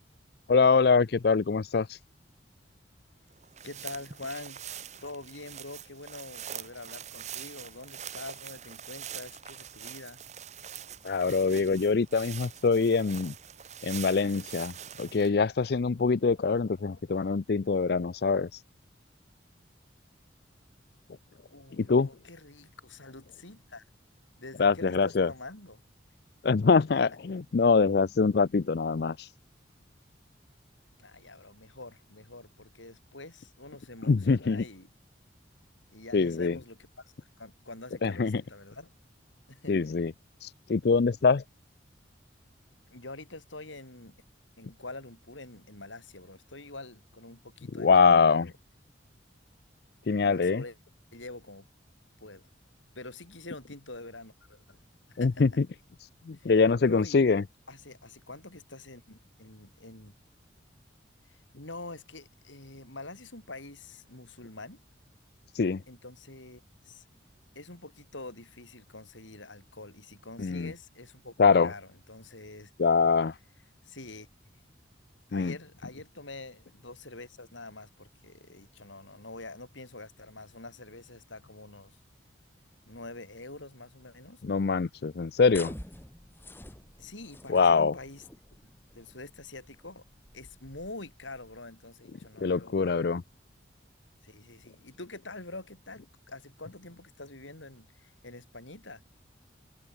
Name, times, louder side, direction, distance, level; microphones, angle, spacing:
voice 1, 0.5-2.0 11.0-13.3 13.8-18.6 21.7-22.1 24.6-25.3 26.4-29.3 34.0-34.6 36.1-36.6 38.0-38.4 39.7-40.1 40.4-41.4 47.8-48.5 50.1-50.6 55.2-55.7 56.0-57.4 65.5-65.8 70.4-70.7 71.4-71.7 72.8-73.4 75.3-75.5 84.4-85.7 87.5-87.9 92.4-93.2, left 4 dB, 55° left, 0.4 m, -24 dB
sound 1, 3.4-15.3, right 9 dB, 35° right, 1.3 m, -44 dB
voice 2, 3.6-4.6 5.0-10.2 21.5-23.9 24.4-25.8 31.0-34.9 35.9-38.9 39.5-39.9 42.9-44.2 44.6-48.5 50.2-50.8 51.1-51.6 52.2-52.4 52.9-54.8 55.1-55.6 56.3-56.5 56.8-57.2 57.7-60.1 61.2-64.8 65.9-67.1 67.5-71.3 71.6-72.7 73.8-74.3 75.3-82.0 82.8-84.4 87.0-88.2 88.6-90.0 90.3-92.9 94.2-99.0, left 2 dB, 85° left, 6.6 m, -45 dB
sound 2, 85.5-91.6, left 1 dB, 10° left, 2.0 m, -49 dB
head